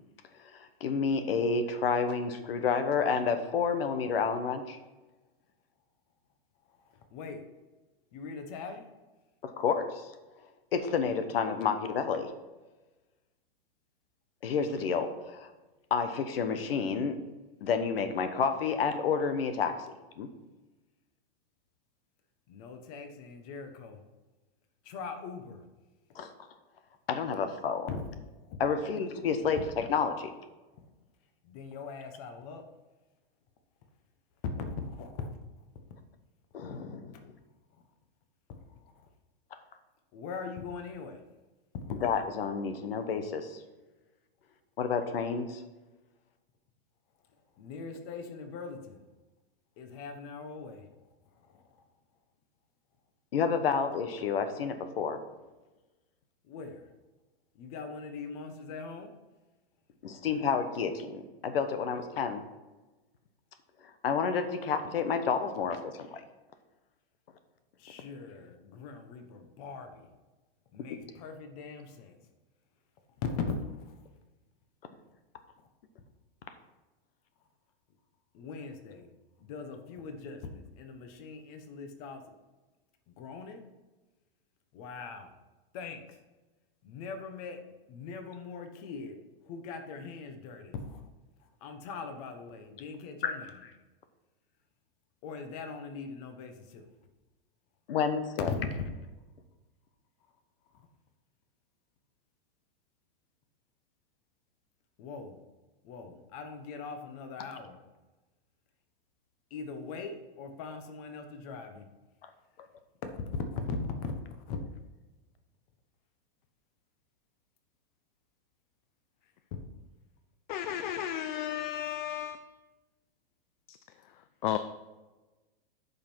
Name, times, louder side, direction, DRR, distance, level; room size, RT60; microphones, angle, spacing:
voice 1, 0.4-4.8 9.4-10.1 10.7-12.3 14.4-15.5 15.9-17.1 17.6-19.7 20.2-20.3 26.1-26.3 27.1-28.0 28.6-30.3 36.5-37.2 41.9-43.6 44.8-45.6 53.3-55.2 60.0-62.5 64.0-66.2 93.2-93.4 93.6-93.7 97.9-98.5, left 6 dB, 80° left, 9 dB, 1.1 m, -30 dB
voice 2, 7.1-7.4 8.1-8.9 22.5-24.0 24.8-25.6 27.9-28.1 28.5-28.6 31.4-32.6 34.4-35.3 37.1-37.2 40.1-41.2 47.6-49.0 49.8-50.8 51.5-51.6 56.5-56.8 57.6-59.1 67.8-70.1 70.7-72.1 73.2-73.9 78.3-79.1 79.4-82.2 83.2-83.6 84.7-85.3 85.7-86.0 86.8-87.6 87.9-89.2 89.5-91.0 91.6-93.4 95.2-96.9 98.5-98.7 105.0-105.3 105.8-107.8 109.5-111.9 113.1-114.1 114.5-114.6, left 4 dB, 40° left, 6 dB, 1.3 m, -40 dB
voice 3, 120.5-122.5 124.4-124.6, left 11 dB, 55° left, 10 dB, 0.5 m, -33 dB
9.7 x 5.6 x 4.6 m, 1.1 s
supercardioid pair, 155°, 29 cm